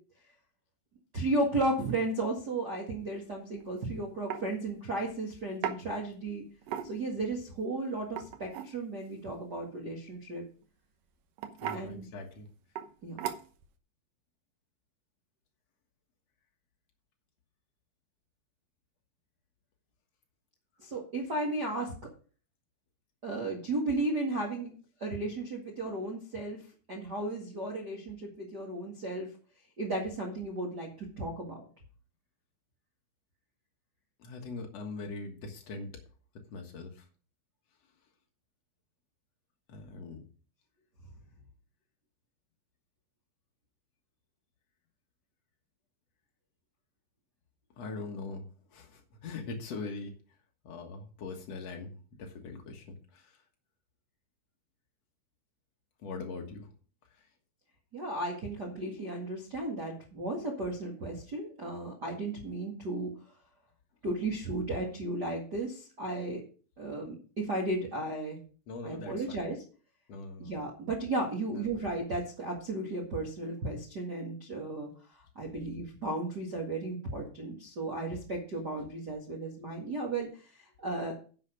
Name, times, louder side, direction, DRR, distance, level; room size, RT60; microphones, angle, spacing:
voice 1, 1.1-6.4 6.8-10.4 11.7-12.1 13.0-13.2 20.8-21.9 23.2-24.7 25.0-26.6 26.9-29.3 29.8-31.6 57.9-63.1 64.0-66.4 66.8-68.4 68.8-69.5 70.4-74.9 75.3-80.3 80.8-81.1, right 2 dB, 65° right, -2 dB, 1.0 m, -34 dB
sound 1, 3.6-3.8 4.3-4.4 5.6-5.8 6.6-7.1 8.0-8.7 10.4-10.6 11.4-11.9 12.8-12.9 13.2-13.6, right 10 dB, 85° right, 1.9 m, -36 dB
voice 2, 11.6-12.5 34.2-35.9 36.5-37.0 39.7-40.2 47.8-48.4 48.7-50.1 50.6-51.9 52.2-53.4 56.0-56.7 57.1-57.3 68.7-69.4 70.1-70.5 71.5-71.7, left 3 dB, 85° left, 2 dB, 1.4 m, -41 dB
10.5 x 7.5 x 5.1 m, 0.39 s
omnidirectional pair, 5.5 m